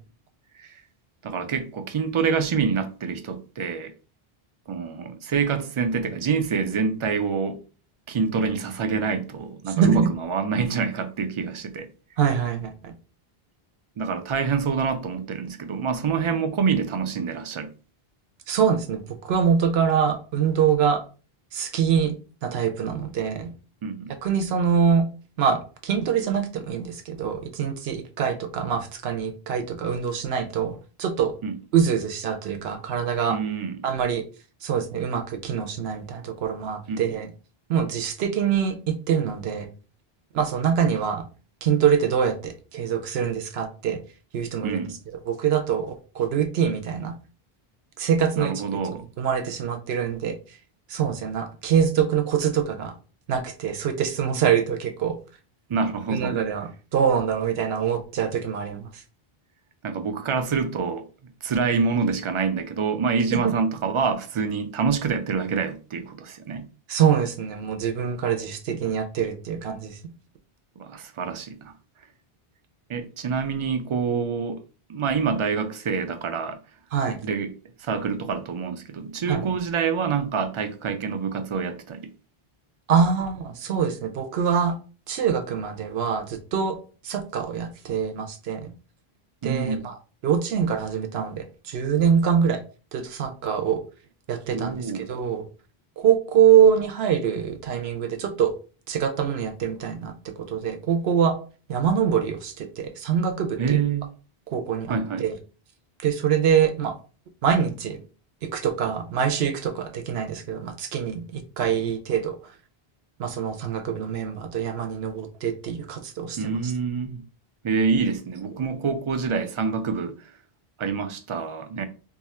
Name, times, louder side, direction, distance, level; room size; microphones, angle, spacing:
voice 1, 1.2-3.9 4.7-7.6 8.1-11.9 14.0-17.7 23.8-24.2 31.4-31.6 33.3-33.8 36.9-37.0 44.6-45.0 48.4-49.1 55.7-56.3 59.8-61.1 61.4-66.7 70.8-71.7 72.9-74.6 74.9-76.6 77.2-77.5 77.8-82.1 89.4-89.8 94.5-95.1 103.6-104.1 104.9-105.2 116.4-117.2 117.6-120.3 120.8-121.8, right 5 dB, 55° right, 0.3 m, -26 dB
voice 2, 9.8-10.1 12.2-12.9 18.5-21.0 21.5-22.1 22.4-23.5 24.2-25.1 25.4-31.3 31.7-33.4 33.8-34.2 34.6-37.3 37.7-39.7 40.3-41.2 41.6-44.0 44.3-44.9 45.3-47.1 48.0-48.5 49.2-50.4 50.9-52.9 53.3-55.2 56.1-58.9 63.4-63.5 66.9-70.0 76.9-77.2 79.3-79.4 82.9-84.7 85.1-86.8 87.0-88.7 89.4-90.0 90.2-92.6 92.9-93.8 94.3-95.4 96.0-98.5 98.9-100.1 100.5-101.4 101.7-103.8 104.5-105.4 106.0-107.0 107.4-108.0 108.4-112.4 113.2-116.7, right 7 dB, 80° right, 0.9 m, -24 dB
2.7 x 2.4 x 4.1 m
omnidirectional pair, 1.0 m